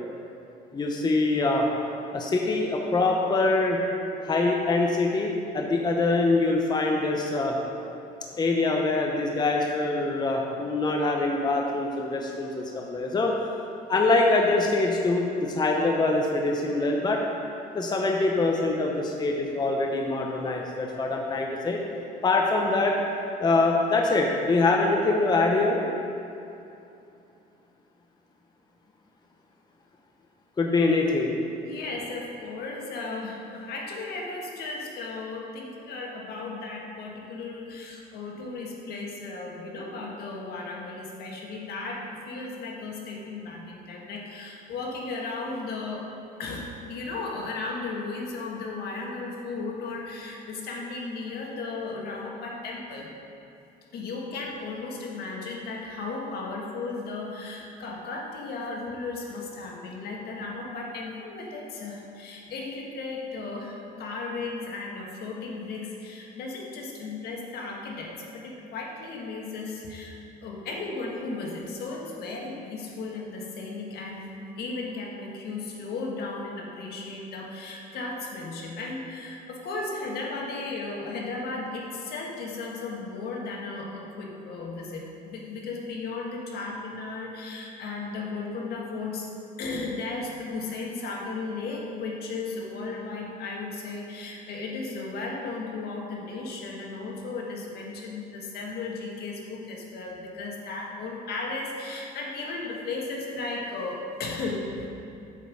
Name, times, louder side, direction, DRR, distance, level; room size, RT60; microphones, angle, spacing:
voice 1, 0.7-1.7 2.1-3.8 4.2-7.6 8.3-13.4 13.9-17.2 17.7-21.8 22.2-23.0 23.4-25.8 30.6-31.3, left 3 dB, 25° left, 0 dB, 0.8 m, -24 dB
voice 2, 31.6-46.1 46.4-53.1 53.9-70.2 70.4-89.3 89.6-104.8, left 3 dB, 70° left, -1 dB, 1.6 m, -35 dB
8.3 x 5.4 x 6.3 m, 2.7 s
cardioid pair, 110°, 17 cm